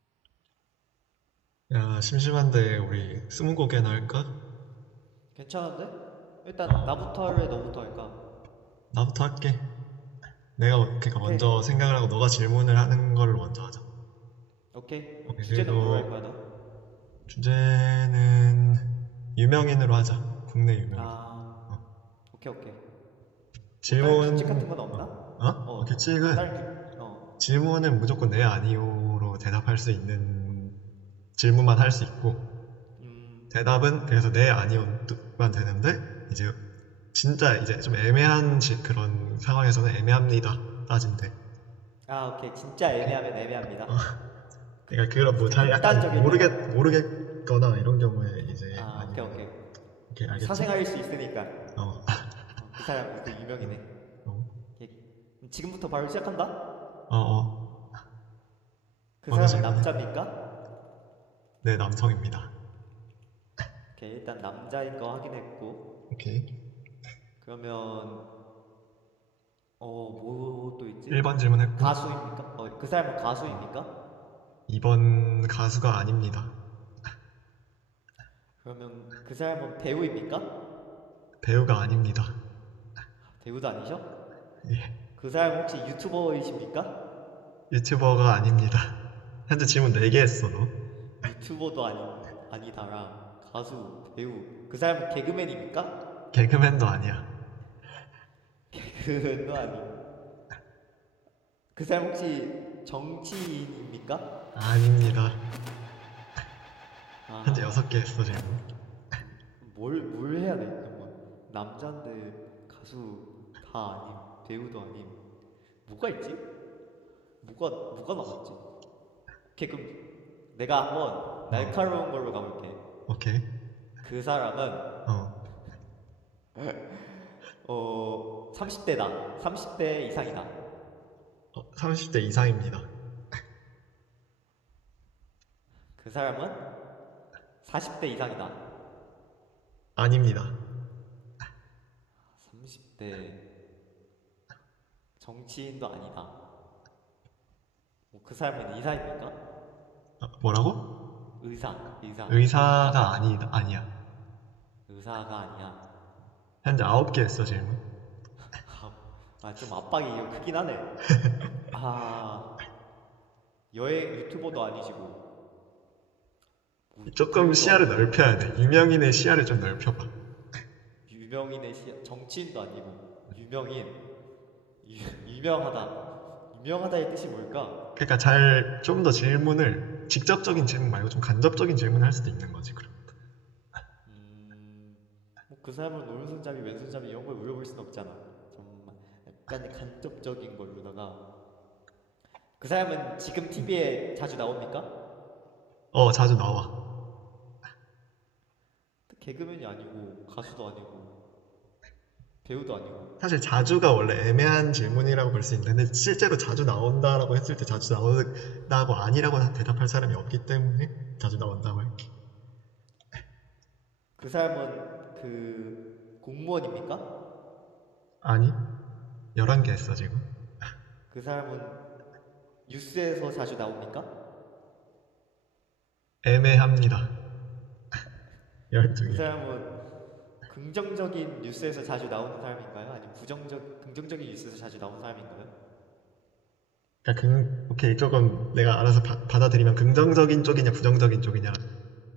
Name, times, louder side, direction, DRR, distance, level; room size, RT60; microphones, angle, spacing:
voice 1, 1.7-4.3 6.7-6.9 8.9-9.6 10.6-13.8 15.4-16.0 17.4-18.8 19.4-20.2 20.5-21.1 21.7-21.8 23.8-24.6 25.4-26.4 27.4-30.7 31.4-32.4 33.5-35.0 35.4-36.0 36.3-36.5 37.1-40.6 40.9-41.3 43.9-44.2 44.9-47.1 47.5-49.4 50.2-50.7 51.8-52.2 52.7-53.0 53.6-53.8 54.3-54.5 57.1-57.5 57.9-58.0 59.3-59.9 61.6-62.5 63.6-63.7 66.2-66.5 67.0-67.1 71.1-71.9 74.7-76.5 77.0-77.2 79.1-79.2 81.4-82.3 83.0-83.1 84.6-84.9 87.7-88.9 89.5-90.7 91.2-91.3 96.3-97.2 97.8-98.0 100.5-100.6 104.6-105.4 106.4-106.5 107.4-108.6 109.1-109.2 119.3-119.4 121.5-121.7 123.1-123.5 125.1-125.3 127.4-127.5 131.8-132.8 133.3-133.4 140.0-140.5 141.4-141.5 143.1-143.2 150.4-150.8 152.3-153.9 156.6-157.8 158.5-158.6 159.6-159.7 161.0-161.5 162.6-162.7 167.2-169.9 170.5-170.6 178.0-179.8 180.1-182.9 183.7-183.8 189.5-189.6 195.9-196.7 197.6-197.7 203.2-210.9 211.2-211.9 213.1-213.2 218.2-218.6 219.4-220.2 220.6-220.7 226.2-227.1 227.9-228.1 228.7-229.2 237.0-237.5 237.8-241.6, right 11 dB, 70° right, 17 dB, 0.4 m, -23 dB
voice 2, 5.4-5.9 6.6-8.1 11.2-11.4 14.9-16.3 21.0-21.4 22.4-22.5 24.0-24.2 24.6-25.1 25.7-25.9 26.4-26.5 27.0-27.2 33.0-33.4 42.1-43.9 44.9-45.0 45.6-46.5 48.8-49.5 50.2-51.5 52.6-53.8 55.5-56.5 59.2-60.3 64.0-65.7 67.5-68.2 69.8-71.2 71.8-73.8 78.6-80.4 83.5-84.0 85.2-86.9 91.2-93.1 93.5-94.4 94.7-95.9 98.7-100.0 101.8-102.5 102.9-104.2 107.3-107.8 109.2-109.3 109.6-111.1 111.5-112.3 112.7-113.2 113.6-114.2 114.5-115.1 115.9-116.4 117.4-118.6 119.6-119.9 120.5-121.2 121.5-122.7 124.0-124.8 126.5-127.3 127.7-128.2 128.5-129.1 129.4-130.5 136.1-136.5 137.7-138.5 142.5-143.3 145.2-146.3 148.2-149.3 151.4-151.8 152.0-152.3 152.8-152.9 154.9-155.7 158.4-158.9 159.4-160.8 161.7-162.4 163.7-165.1 167.0-167.1 167.4-167.8 171.1-173.0 173.4-173.9 174.9-175.9 176.5-177.7 180.5-180.6 184.1-184.9 185.6-188.2 188.6-188.9 189.5-191.1 192.6-194.8 199.2-201.1 202.4-203.1 214.2-214.8 215.2-215.7 216.2-217.0 221.1-221.7 222.7-224.0 229.2-229.6 230.5-235.5, right 5 dB, 50° right, 8 dB, 1.2 m, -33 dB
sound 1, 103.3-108.4, equal, ahead, 1.9 m, -47 dB
12.0 x 11.0 x 7.5 m, 2.5 s
hypercardioid pair, 40°, 12 cm